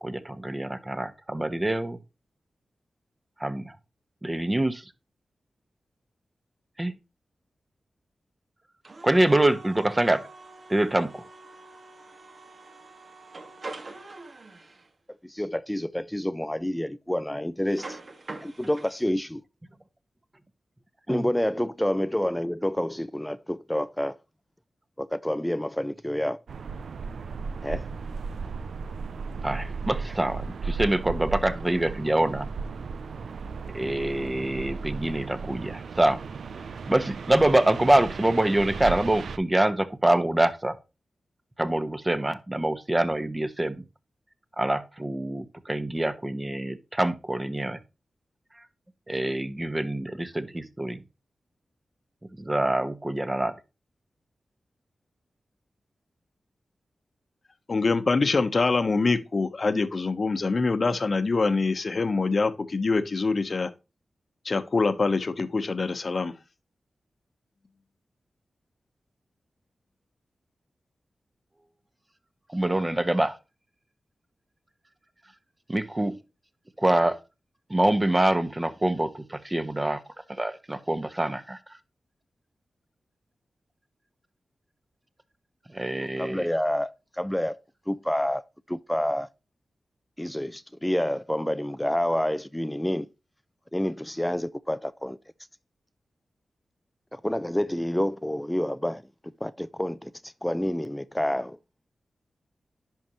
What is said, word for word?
Ngoja tuangalie haraka haraka. Habari Leo hamna. Daily News eh, kwa nini barua ilitoka saa ngapi ile tamko? Sio tatizo, tatizo mhariri alikuwa na interest kutoka, sio issue. Mbona ya Tukta wametoa na imetoka usiku na Tukta waka wakatuambia mafanikio yao eh ah basi sawa, tuseme kwamba mpaka sasa hivi hatujaona eh pengine itakuja. Sawa basi, labda akobalo kwa sababu haionekana, labda tungeanza kufahamu udasa kama ulivyosema na mahusiano ya U D S M, alafu tukaingia kwenye tamko lenyewe eh, given recent history za huko Jalalani. Ungempandisha mtaalamu Miku aje kuzungumza. Mimi udasa najua ni sehemu moja hapo kijiwe kizuri cha chakula pale Chuo Kikuu cha Dar es Salaam. Kumbe leo unaenda gaba. Miku, kwa maombi maalum tunakuomba utupatie muda wako tafadhali. Tunakuomba sana kaka. Eh, kabla ya kabla ya kutupa kutupa hizo historia kwamba ni mgahawa sijui ni nini, kwa nini tusianze kupata context? Hakuna gazeti lililopo hiyo habari, tupate context, kwa nini imekaa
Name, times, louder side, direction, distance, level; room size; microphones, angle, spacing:
voice 1, 0.0-2.0 3.4-3.7 4.2-4.8 6.8-6.9 9.0-10.2 10.7-11.2 21.1-21.3 29.4-32.5 33.7-36.2 36.9-40.8 41.6-43.8 44.6-47.8 48.6-48.7 49.1-51.0 52.4-53.6 72.5-73.4 75.7-76.1 76.8-77.2 77.7-80.0 80.4-81.6 85.7-86.5, right 1 dB, 20° right, 1.2 m, -25 dB
sound 1, 8.8-14.9 17.6-19.0, right 2 dB, 50° right, 1.8 m, -44 dB
voice 2, 15.2-18.0 18.4-19.4 21.1-24.1 25.0-26.4 27.6-27.9 86.0-87.6 87.9-88.4 88.7-89.3 90.2-93.1 93.7-95.2 97.1-99.0 99.4-101.6, left 1 dB, 10° left, 0.5 m, -28 dB
sound 2, 26.5-39.4, right 4 dB, 80° right, 0.5 m, -35 dB
voice 3, 57.7-63.7 64.4-66.3, left 3 dB, 50° left, 1.0 m, -25 dB
10.5 x 5.6 x 3.0 m
cardioid pair, 60°, 0 cm